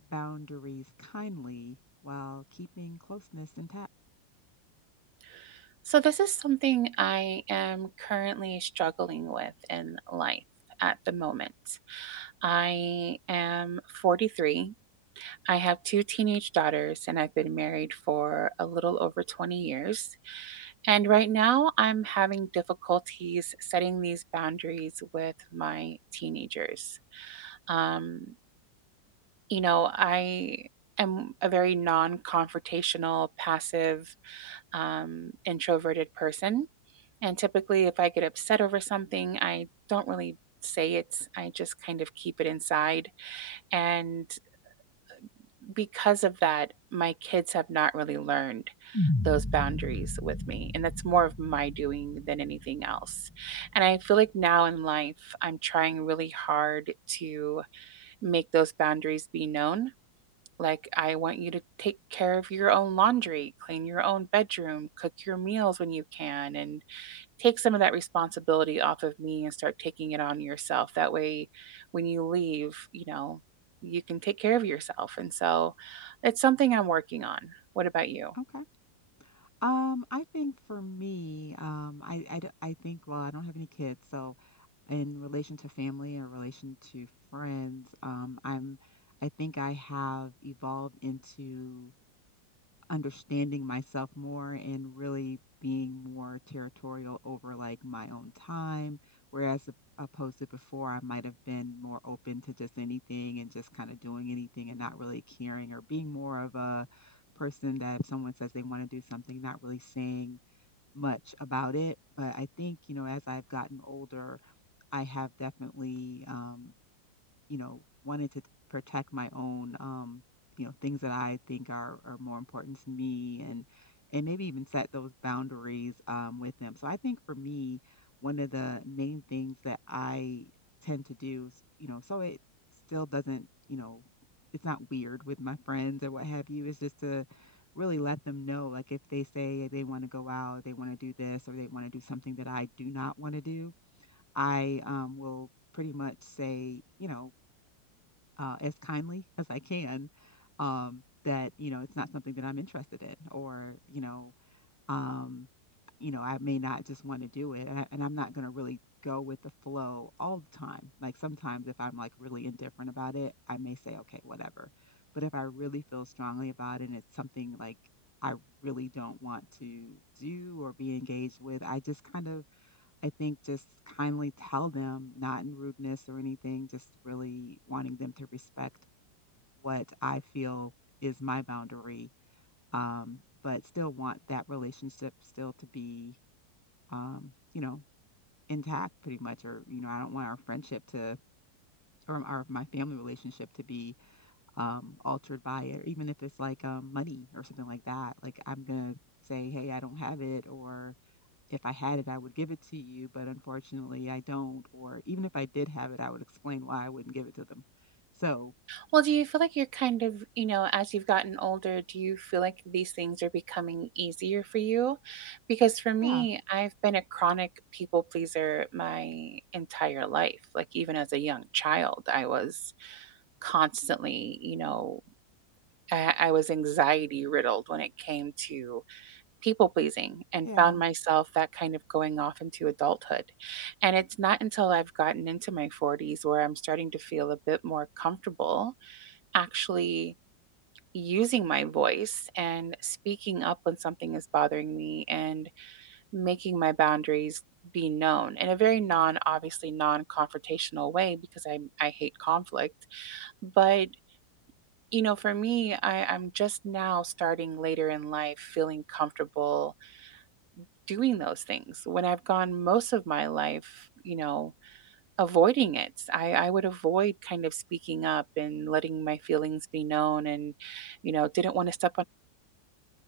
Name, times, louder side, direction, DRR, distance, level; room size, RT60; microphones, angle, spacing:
voice 1, 0.0-1.8 2.0-3.9 78.3-78.6 79.2-88.9 89.2-91.9 92.9-99.0 99.3-99.7 100.0-110.4 110.9-114.5 114.9-116.7 117.5-118.4 118.7-120.2 120.6-127.9 128.2-130.5 130.8-131.5 131.8-132.4 132.9-134.0 134.6-143.7 144.3-145.5 145.7-147.3 148.4-154.3 154.9-155.5 156.0-159.4 159.7-167.8 168.2-172.4 173.0-178.7 179.6-180.7 181.0-182.1 182.7-186.2 186.9-187.8 188.5-191.2 192.1-199.0 199.3-200.9 201.5-207.6 208.2-208.5 216.0-216.3 230.4-230.8, left 2 dB, 25° left, 0.3 m, -37 dB
voice 2, 5.3-5.6 5.9-10.4 10.8-14.7 15.2-28.3 29.5-30.6 31.0-36.7 37.2-40.4 40.6-44.4 45.1-45.2 45.6-59.9 60.6-73.4 73.8-78.4 208.9-223.1 223.4-225.0 225.9-240.1 240.9-247.4 247.7-253.9 254.9-260.2 260.6-264.8 265.2-272.0, right 9 dB, 55° right, 1.1 m, -29 dB
sound 1, 48.9-53.3, left 1 dB, 10° left, 1.3 m, -33 dB
open air
omnidirectional pair, 2.0 m